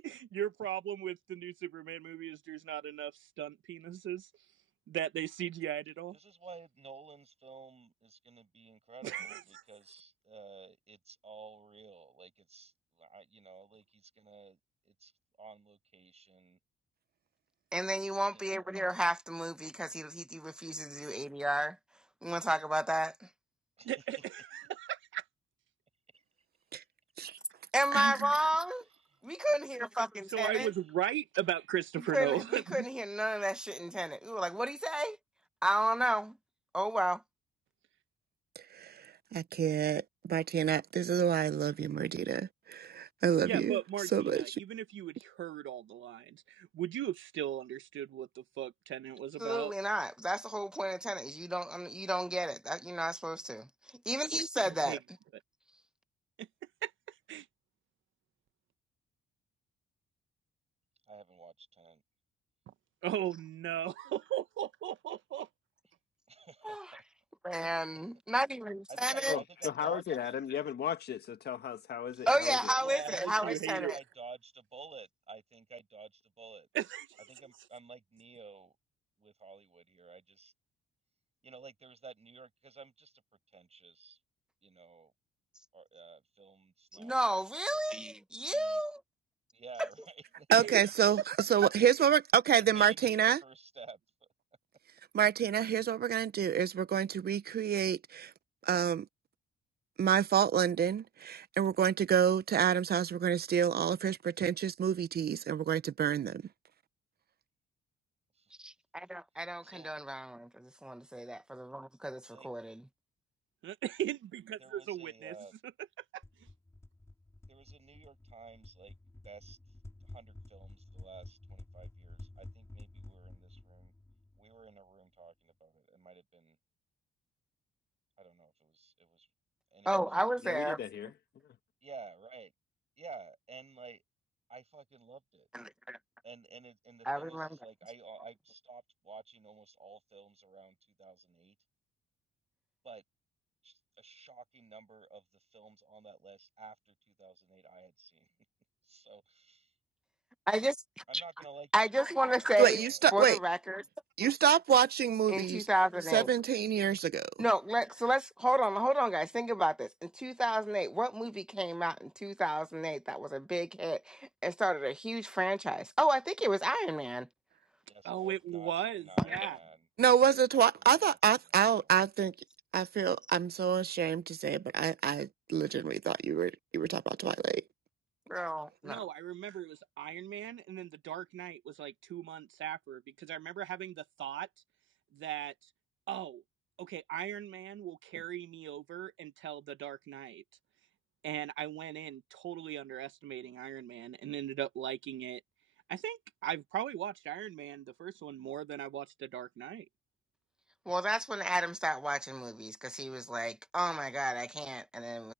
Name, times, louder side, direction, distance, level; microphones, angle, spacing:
voice 1, 0.0-4.3 4.9-6.2 9.0-9.6 23.8-25.2 30.3-32.9 43.4-49.7 54.6-55.0 56.4-56.5 56.8-56.9 57.3-57.4 63.0-65.5 72.9-73.9 76.7-77.3 90.6-90.8 91.6-91.7 113.6-115.3 116.1-116.2 168.0-169.6 178.8-184.5 185.1-185.5 186.1-186.4 186.8-190.4 191.2-195.4 195.9-199.8, right 12 dB, 75° right, 1.5 m, -38 dB
voice 2, 6.1-14.6 14.8-15.1 15.4-16.6 18.3-18.7 23.8-24.0 26.1-26.2 30.5-30.7 61.1-62.0 66.3-67.0 67.9-68.1 68.9-70.7 72.8-76.7 77.3-78.8 79.2-80.5 81.4-83.2 83.5-84.2 84.6-85.1 85.7-87.8 88.5-88.8 89.5-90.5 92.5-94.3 108.3-108.7 109.6-109.9 112.3-112.5 114.6-115.5 117.5-118.9 119.2-119.6 120.0-123.9 124.4-126.6 128.2-129.3 129.7-130.0 131.8-132.5 133.0-134.0 134.5-135.5 136.2-141.6 142.8-143.0 143.6-148.3 148.8-149.7 151.1-151.9 152.4-153.0 167.9-169.9 170.2-170.6 171.0-171.2, right 4 dB, 30° right, 7.4 m, -52 dB
voice 3, 17.7-21.8 22.2-23.1 27.7-28.8 29.2-30.7 32.1-32.3 32.7-35.2 35.6-36.3 36.7-37.2 49.4-53.7 54.1-55.0 66.6-66.8 67.4-69.4 72.3-73.8 86.9-89.0 89.8-89.9 108.6-112.8 129.9-130.8 135.5-136.0 137.1-137.5 150.5-150.8 151.7-152.8 153.1-153.8 155.3-156.3 157.4-167.3 169.3-169.5 178.3-179.0 200.9-205.3, right 1 dB, 5° right, 1.0 m, -32 dB
voice 4, 27.9-28.3 38.7-38.9 39.3-43.8 44.1-44.6 90.5-93.4 95.1-98.3 98.6-99.1 100.0-106.4 152.6-153.4 154.2-155.7 156.1-157.3 170.0-172.3 172.7-177.6, right 9 dB, 50° right, 1.0 m, -28 dB
voice 5, 69.3-72.7 130.4-131.1, left 8 dB, 55° left, 1.4 m, -36 dB
sound 1, 116.2-124.9, left 2 dB, 15° left, 5.0 m, -52 dB
cardioid pair, 90°, 20 cm